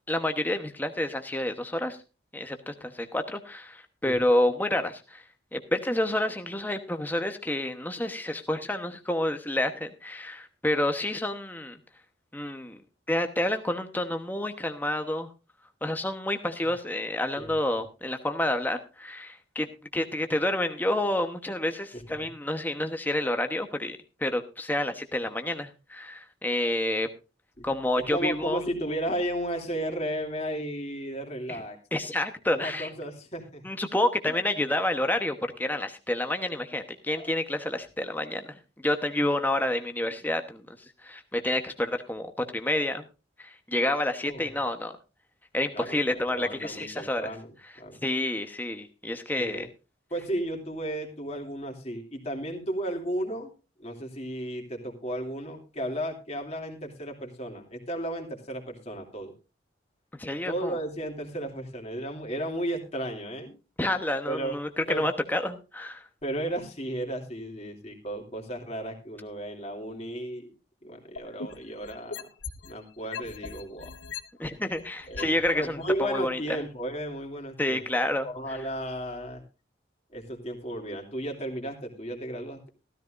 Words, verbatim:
La mayoría de mis clases han sido de dos horas, excepto estas de cuatro, pero muy raras. Eh, pero estas dos horas incluso hay profesores que no sé si se esfuerzan, no sé cómo le hacen, pero sí son, mm, te, te hablan con un tono muy calmado, o sea, son muy pasivos eh, hablando en la forma de hablar, que, que, te que te duermen. Yo muchas veces también, no sé, no sé si era el horario, pero, pero sea a las siete de la mañana. Eh, como Es yo como, como si vivo, tuvieras ahí un A S R M ahí de relax. exacto. Una cosa así. Mm, Supongo que también ayudaba el horario, porque eran las siete de la mañana, imagínate, ¿quién tiene clase a las siete de la mañana? Yo también vivo a una hora de mi universidad, entonces me tenía que despertar como cuatro y media, llegaba a las siete y no, no, era Claro, imposible te tomar la tocaba clase a esas también horas. temprano, claro. Sí, sí, y es Eh, que, pues sí, yo tuve, tuve alguno así. Y también tuve alguno, no sé si te tocó alguno, que hablaba, que hablaba en tercera persona. Este hablaba en tercera persona todo. en serio, Todo lo ¿cómo? decía en tercera persona. Era, mu- era muy extraño, ¿eh? Ala, no, no, no, Pero, creo que no me ha pero, tocado. pero era así, era así, sí, sí, co- cosas raras que uno ve en la uni. Y bueno, y ahora, y ahora me acuerdo y digo, wow. Sí, yo Eh, creo que es una muy etapa muy buenos bonita. tiempos, eh, muy buenos Sí, tiempos. claro. Ojalá esos tiempos volvieran. Tú ya terminaste, tú ya te graduaste.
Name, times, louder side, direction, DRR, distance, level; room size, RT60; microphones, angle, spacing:
voice 1, 0.1-2.0 2.3-5.2 5.5-11.8 12.3-12.8 13.1-15.3 15.8-19.7 19.9-27.1 27.6-28.6 31.5-31.6 31.9-32.9 33.6-40.7 41.0-43.1 43.4-44.9 45.5-47.3 48.0-49.7 60.2-60.7 63.8-66.0 74.4-76.4 77.6-78.3, left 1 dB, 10° left, 7 dB, 1.0 m, -29 dB
voice 2, 27.9-31.8 32.5-33.6 34.2-34.4 37.2-37.3 44.2-44.5 45.7-48.0 49.3-49.7 50.1-53.5 53.8-59.3 60.5-63.6 64.3-64.6 64.9-65.1 66.2-70.5 70.8-72.3 72.6-74.0 75.1-77.8 78.2-79.4 80.1-82.7, right 1 dB, 35° left, 2 dB, 2.8 m, -34 dB
sound 1, 71.2-72.7 73.1-75.5 76.1-76.2, left 5 dB, 80° left, 1.0 m, -38 dB
15.5 x 14.0 x 2.6 m, 0.30 s
head